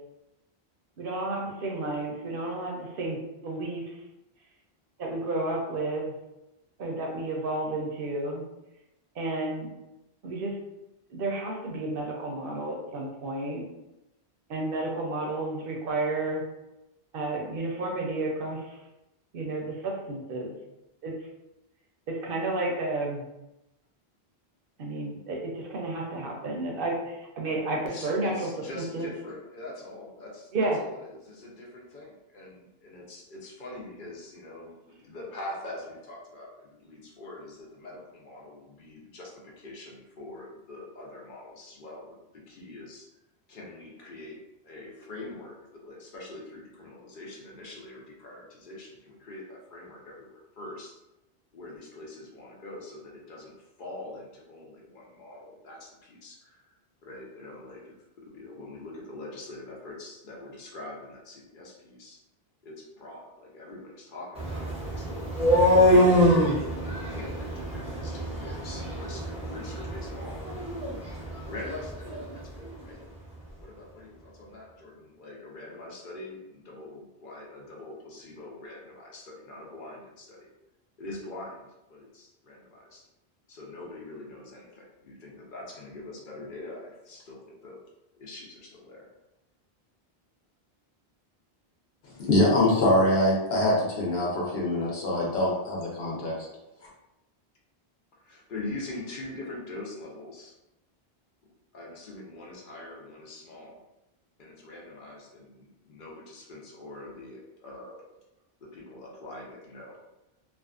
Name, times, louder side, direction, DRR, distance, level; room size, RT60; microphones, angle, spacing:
voice 1, 1.0-3.8 5.0-6.1 6.8-8.4 9.2-9.7 10.2-10.5 11.1-13.6 14.5-16.4 17.1-18.8 19.3-20.5 21.0-21.1 22.1-23.2 24.8-29.1 30.5-30.8, right 2 dB, 65° right, -1 dB, 0.7 m, -31 dB
voice 2, 27.9-30.4 30.8-31.0 31.2-34.7 35.0-36.5 36.8-38.0 38.2-39.3 39.6-42.0 42.5-43.0 43.5-44.4 44.7-50.9 51.5-53.5 53.8-55.8 56.1-56.3 57.1-57.8 58.3-62.2 62.7-64.8 65.1-69.2 69.5-70.4 71.5-73.0 73.6-76.4 76.7-80.4 81.0-81.6 82.1-82.6 82.9-83.0 83.5-84.7 85.0-87.4 87.6-87.8 88.2-89.0 98.3-100.5 101.7-103.7 104.4-105.5 105.9-108.0 108.7-109.9, left 2 dB, 60° left, -2 dB, 0.7 m, -43 dB
sound 1, 64.4-72.3, equal, 5° right, 0.5 m, -25 dB
voice 3, 92.3-96.3, left 1 dB, 80° left, -3 dB, 1.0 m, -24 dB
2.5 x 2.4 x 2.3 m, 0.93 s
omnidirectional pair, 1.0 m